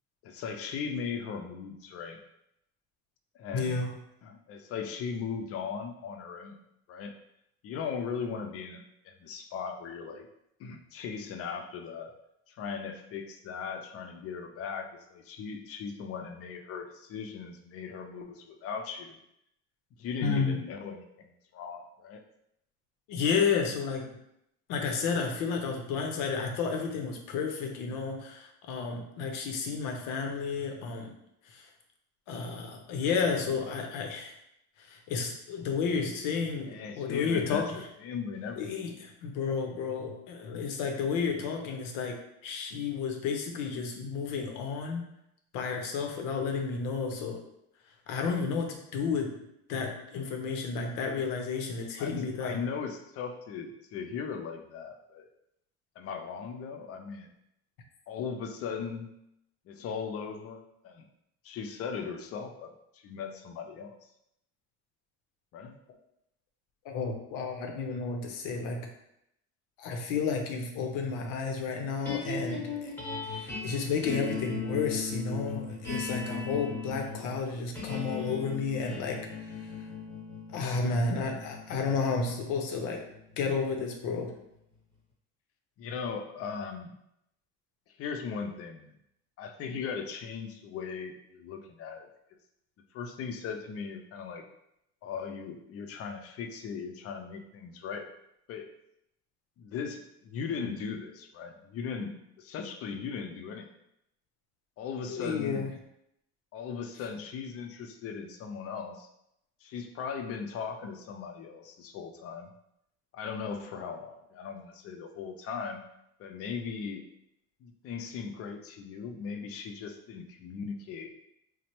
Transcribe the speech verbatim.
It's like she made her moves, right? And Yeah. it's like she moved on on her own, right? You don't really want to be in in the spot where you're like chasing after that, trying to fix that, trying to get her back. It's like she she's the one that made her decisions, made her moves without you. You didn't even Mm. know anything was wrong, right? Yeah, so like like I said, I feel like I was blindsided. I thought everything was perfect, you know. Um, like she seen my family. Um, uh, yeah, so I, I, it's the way you're saying And or the she way you're even met talking, your family and everything. bro, bro. uh, It's like the way you're talking. It's like she was basically just moving on by herself without letting me know. So I don't even know what to do with that information, like that realization. It's I hitting me I that. know it's tough to to hear it like that, but am I wrong though? I mean, all of a sudden it's all over, and she said it herself. I mean, she met somebody else, right? Oh wow, I don't even know what to say. Like I feel like you've opened my eyes right now, and it's just making everything worse, you know? It's like a whole black cloud has just come all over me, and like, ah man, I I don't know how I'm supposed to like get over this, bro. You know, um, here's one thing. I think you got to change the way you're looking at it because the first thing you said to me, you're kind of like, "Oh, you you're trying to fix it. You're trying to make things right." But this, you didn't do this, right? You didn't. Essentially, you didn't do anything. All of a sudden, Yeah. all of a sudden, she's interested in someone else. She's probably been talking to somebody else this whole time. I don't know for how long. I don't want to say the whole time, but maybe things seem great to you. Maybe she just didn't communicate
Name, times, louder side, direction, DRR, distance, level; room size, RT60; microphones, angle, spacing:
voice 1, 0.2-2.2 3.4-3.8 4.2-6.6 6.9-7.1 7.6-10.3 10.6-12.1 12.5-19.2 20.0-22.2 36.7-38.7 52.0-55.3 56.0-57.3 58.1-59.1 59.7-60.6 60.8-61.1 61.4-64.0 65.5-65.8 85.8-86.9 88.0-88.9 89.4-92.1 92.9-94.4 95.0-98.1 98.5-98.7 99.6-103.7 104.8-105.7 106.5-109.1 109.6-112.5 113.1-115.8 116.2-117.0 117.6-121.1, left 6 dB, 45° left, 4 dB, 0.4 m, -38 dB
voice 2, 3.5-3.9 20.2-20.6 23.1-24.1 24.7-31.1 31.5-31.7 32.3-34.3 34.8-37.8 38.6-45.0 45.5-47.4 48.1-49.4 49.7-52.6 66.8-68.9 69.8-72.9 73.2-79.7 80.5-83.0 83.4-84.3 105.1-105.7, left 5 dB, 85° left, 2 dB, 0.7 m, -32 dB
sound 1, 72.0-84.3, left 4 dB, 10° left, 0.8 m, -38 dB
3.1 x 2.0 x 2.9 m, 0.79 s
cardioid pair, 130°, 32 cm